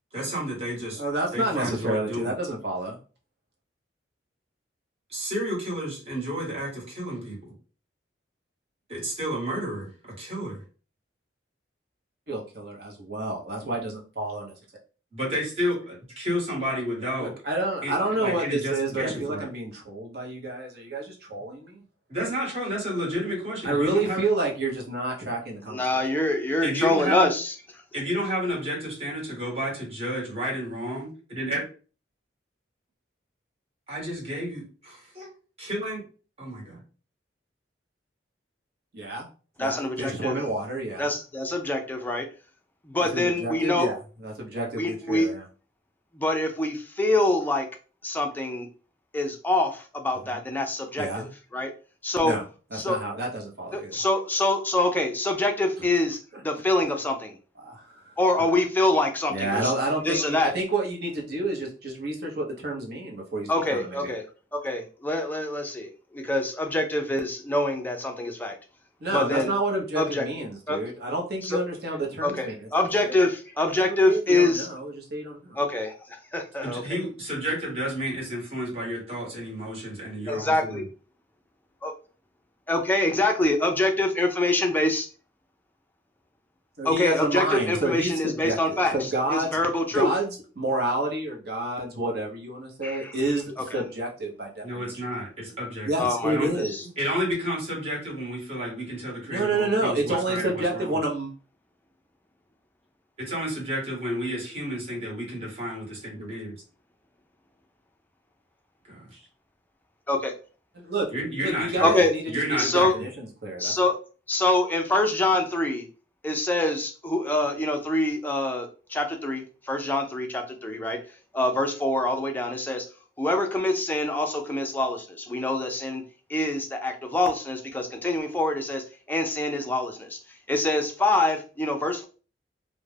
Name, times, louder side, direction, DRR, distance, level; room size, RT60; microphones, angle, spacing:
voice 1, 0.1-1.0 1.3-2.3 5.1-7.5 8.9-9.9 10.2-10.6 15.1-15.8 16.2-17.3 17.8-19.5 22.1-24.2 26.6-27.3 27.9-31.6 33.9-35.3 35.6-36.0 36.4-36.8 76.6-80.8 94.6-95.9 96.3-96.5 97.0-101.0 103.2-106.6 108.8-109.2 111.1-113.0, equal, 35° right, -3 dB, 1.1 m, -31 dB
voice 2, 1.0-3.0 12.3-14.5 17.2-21.8 23.6-26.0 38.9-39.3 39.6-41.2 43.0-45.4 50.2-50.4 51.0-51.3 52.2-52.4 52.7-54.0 55.8-55.9 56.3-56.4 57.6-58.1 59.3-64.1 69.0-73.2 73.8-75.6 86.8-89.6 89.9-94.9 95.9-96.8 99.3-101.3 110.7-111.1 111.4-112.2 112.5-113.9, right 2 dB, 55° right, -1 dB, 0.8 m, -29 dB
voice 3, 25.7-27.5 39.6-40.3 41.0-42.3 42.9-43.9 44.8-45.3 46.2-47.6 48.0-48.7 49.1-51.7 52.0-52.4 52.7-53.0 53.7-56.2 56.4-57.3 58.2-59.7 60.0-60.5 63.5-64.2 64.5-68.5 69.1-69.5 70.0-70.3 70.7-70.8 71.4-71.6 72.2-74.7 75.6-76.0 76.3-76.8 80.3-80.8 81.8-81.9 82.7-85.1 86.8-90.1 92.8-93.1 93.7-93.8 96.0-96.8 110.1-110.3 111.8-112.1 112.6-113.0 113.6-114.0 114.3-115.9 116.2-121.0 121.3-122.8 123.2-126.0 126.3-130.2 130.5-132.0, left 2 dB, 10° left, 3 dB, 0.3 m, -25 dB
2.4 x 2.1 x 3.2 m, 0.37 s
head